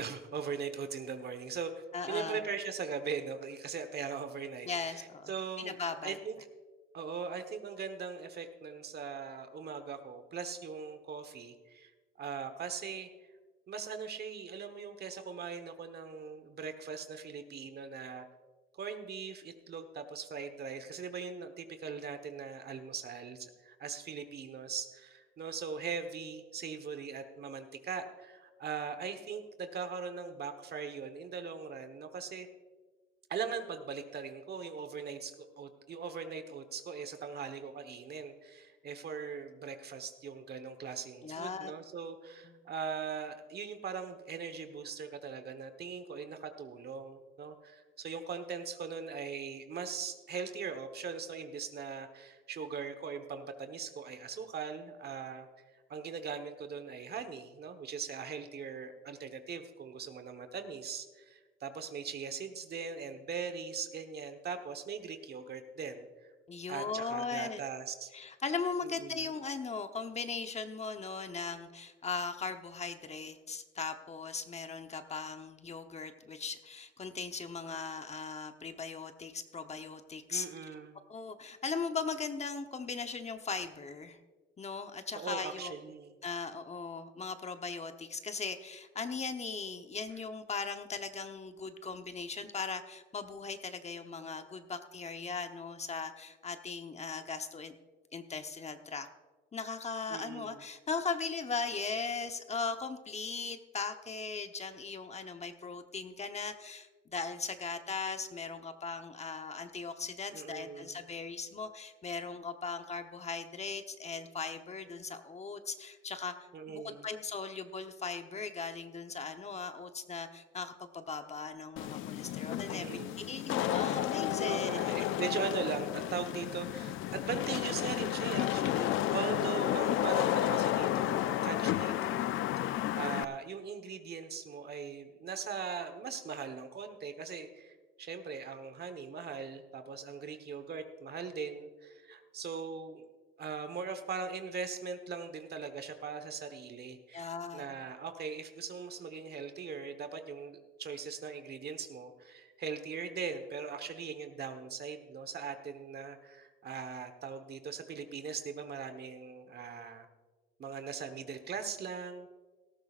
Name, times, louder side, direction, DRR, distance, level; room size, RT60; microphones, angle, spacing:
voice 1, 0.0-5.8 6.0-6.3 6.9-11.9 12.2-13.1 13.7-18.3 18.8-32.5 33.3-55.5 55.9-66.1 66.7-68.1 68.8-69.3 80.3-81.0 85.1-86.2 100.1-100.6 110.3-111.0 116.5-117.1 122.7-123.2 124.4-132.2 132.6-143.1 143.4-160.1 160.6-162.3, right 6 dB, 55° right, 8 dB, 1.2 m, -40 dB
voice 2, 1.9-2.5 4.6-5.3 5.6-6.2 41.2-41.7 42.4-42.5 66.5-67.6 68.1-80.5 81.1-84.2 84.6-85.7 86.2-97.7 98.1-99.1 99.5-124.9 147.1-147.7, left 4 dB, 35° left, 8 dB, 0.9 m, -38 dB
Wind / Rain, 121.8-133.2, left 13 dB, 80° left, 0.4 m, -32 dB
18.0 x 13.5 x 2.5 m, 1.3 s
cardioid pair, 90°, 20 cm